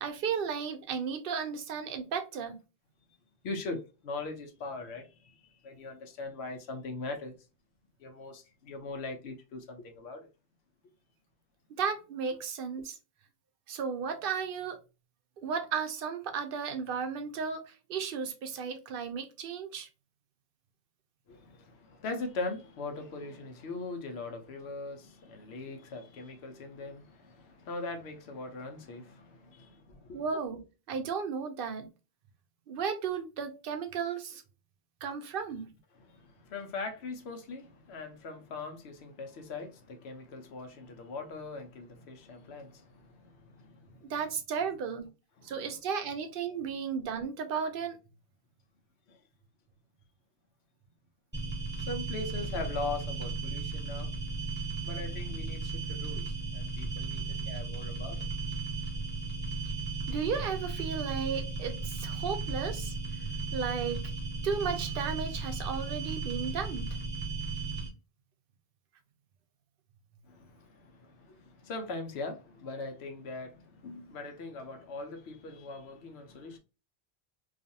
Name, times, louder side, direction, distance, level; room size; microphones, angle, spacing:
voice 1, 0.0-2.6 11.8-13.0 13.7-14.8 15.4-19.9 30.1-30.6 30.9-31.9 32.7-34.4 35.0-35.7 44.1-45.1 45.4-48.0 60.1-62.9 63.5-64.0 64.4-66.9, right 6 dB, 65° right, 0.7 m, -34 dB
voice 2, 3.4-7.4 8.0-10.3 21.3-30.2 35.9-44.1 45.4-45.7 49.1-49.2 51.8-54.1 54.8-58.3 70.2-76.6, left 3 dB, 80° left, 0.9 m, -41 dB
sound 1, 51.3-67.9, right 3 dB, 10° right, 0.9 m, -35 dB
2.5 x 2.4 x 2.6 m
omnidirectional pair, 1.1 m